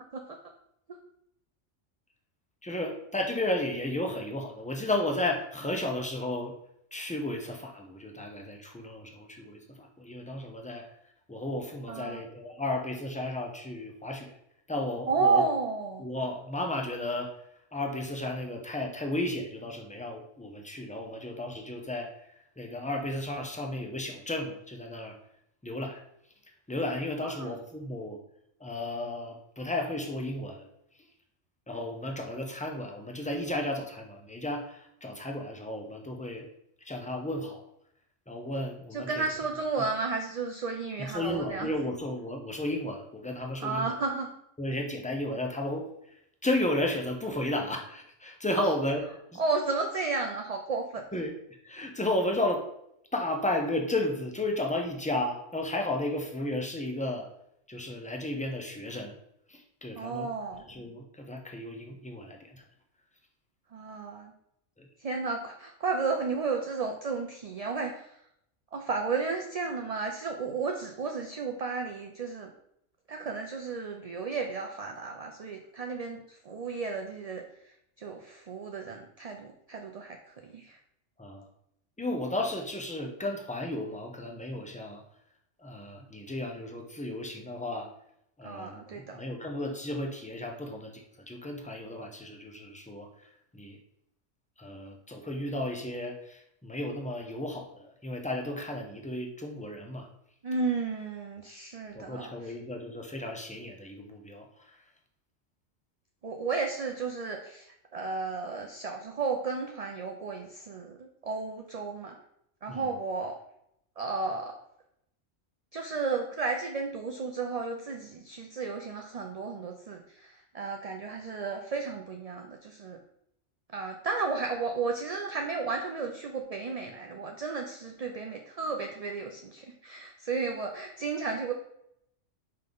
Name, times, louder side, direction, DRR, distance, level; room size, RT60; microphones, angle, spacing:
voice 1, 2.6-6.5 6.9-10.9 11.3-14.3 14.7-15.4 16.0-17.3 17.7-25.2 25.6-26.0 26.7-28.2 28.6-30.7 31.7-36.5 36.8-37.6 38.3-39.3 41.0-43.9 44.6-49.0 49.3-49.4 51.1-51.3 51.6-52.7 53.1-57.3 57.7-59.1 59.5-60.3 60.7-62.6 64.8-64.9 81.2-81.4 82.0-85.0 85.6-87.9 88.4-93.8 94.6-100.1 101.9-104.8 112.7-112.9, left 1 dB, 5° left, 2 dB, 0.7 m, -34 dB
voice 2, 11.9-12.2 15.1-16.1 27.2-27.5 38.9-41.7 43.6-44.3 48.6-48.7 49.4-51.2 60.0-60.6 63.7-64.3 65.0-68.2 68.7-72.5 73.1-80.2 80.4-80.8 88.4-89.2 100.4-102.3 106.2-112.2 112.6-113.3 114.0-114.5 115.7-123.0 123.7-131.5, right 4 dB, 45° right, 2 dB, 0.5 m, -33 dB
5.5 x 5.5 x 3.9 m, 0.75 s
omnidirectional pair, 1.3 m